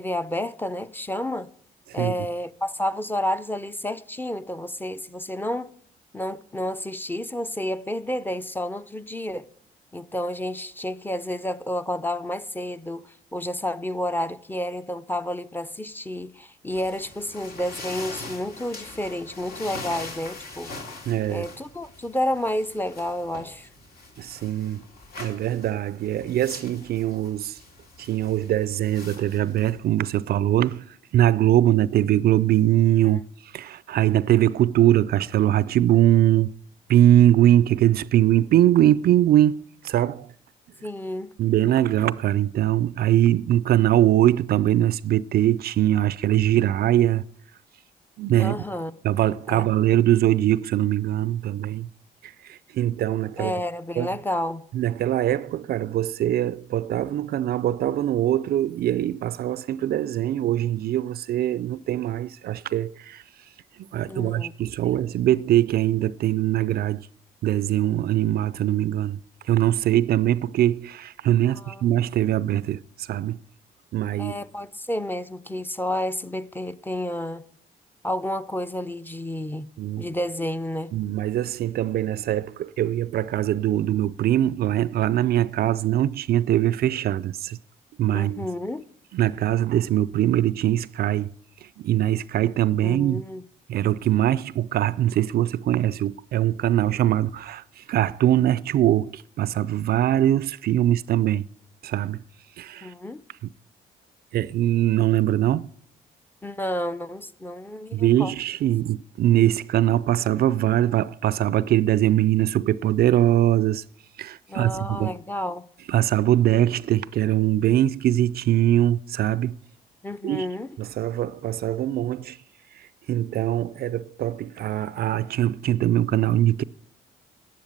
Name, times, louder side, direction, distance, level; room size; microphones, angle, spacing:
voice 1, 0.0-1.5 1.9-5.7 6.1-9.5 9.9-20.7 21.3-23.7 33.0-33.2 40.8-41.3 48.4-48.9 49.5-49.7 53.4-54.6 64.1-64.5 64.8-65.0 71.5-71.8 74.2-77.4 78.0-79.7 80.0-80.9 88.1-88.8 92.8-93.4 102.8-103.2 106.4-108.3 114.5-115.6 120.0-120.7, left 1 dB, 10° left, 0.7 m, -30 dB
sound 1, 16.7-30.4, left 3 dB, 65° left, 2.8 m, -42 dB
voice 2, 21.1-21.4 24.2-24.8 25.2-27.6 28.0-36.5 36.9-40.3 41.4-47.2 48.2-48.6 49.0-51.9 52.2-53.5 54.0-54.2 54.7-63.2 63.9-67.1 67.4-69.2 69.4-73.4 73.9-74.4 79.8-80.1 80.9-87.6 88.0-88.4 89.1-91.3 91.6-93.2 93.7-101.5 101.8-102.2 102.6-102.9 103.4-103.5 104.3-105.7 107.9-113.8 114.2-115.2 115.9-119.6 120.2-120.5 120.8-122.4 122.8-126.6, right 12 dB, 65° right, 0.4 m, -22 dB
10.5 x 10.0 x 6.6 m
supercardioid pair, 60°, 17 cm